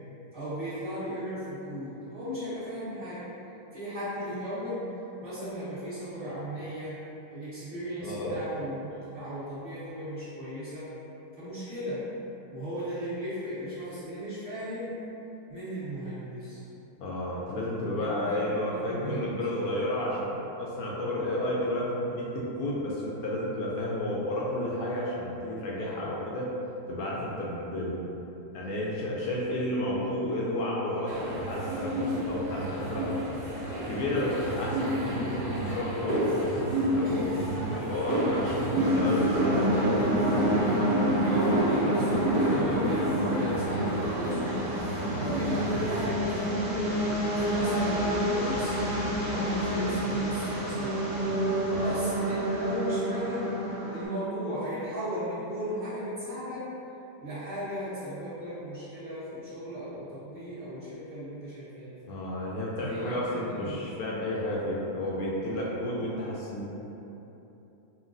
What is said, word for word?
أو بيطلع له error في الكود، هو مش هيبقى فاهم حاجة. في حد بيطوّر مثلًا هيبقى في ثغرة أمنية، الexperience آه. بتاعة النطق على التطبيق هتبقى مش كويسة، فمشكلة، وهو ده اللي بيفرق الشخص اللي مش فاهم من المهندس. آه، أنت لازم تبقى بقى إيه، اللي هو فاهم كل كبيرة صغيّرة، عشان أصلًا يعتبر الAI دلوقتي بيكتب كود بس أنت لازم تبقى فاهم هو وراه كل حاجة، عشان لمّا تيجي ترجّعها أو كده، تبقى عارف أنت ب يعني إيه ش شايف إيه اللي موجود وإيه اللي هو عامله غلط، فتبقى عارف حاجات بسيطة وحاجات آه، كبيرة بس تبقى أحسن بكتير. فهو بس أنت لو مش فاهمها الموضوع هيتحوّل من كونه حاجة بتساعدك لحاجة هتسبب لك مشكلة في الشغل أو التطبيق أو الشركة اللي أنت شغال فيها. آه، يعني هي بتعمل فدي حاجة حاجة أصلًا أنت تانية. مش فاهم أي حاجة فيها، هو بيكتب لك كود وأنت حاسس إن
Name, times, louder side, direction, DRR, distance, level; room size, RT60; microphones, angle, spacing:
voice 1, 0.3-3.3 3.7-7.0 7.3-10.9 11.3-12.1 12.5-15.0 15.5-16.6 18.0-18.4 18.7-19.4 38.6-38.9 41.1-44.6 45.1-47.0 47.3-48.8 49.1-51.0 51.8-53.6 53.9-56.7 57.2-62.1 62.8-63.8, equal, 35° right, -15 dB, 1.6 m, -36 dB
voice 2, 8.0-8.4 17.0-26.5 26.9-28.0 28.5-33.2 33.9-37.3 37.9-40.1 51.7-52.0 62.1-66.8, left 1 dB, 70° left, -5 dB, 1.0 m, -31 dB
sound 1, 31.1-46.1, equal, 60° right, 1.5 m, -29 dB
sound 2, 38.8-54.1, right 1 dB, 20° right, 0.6 m, -29 dB
5.7 x 2.3 x 2.6 m, 3.0 s
omnidirectional pair, 1.8 m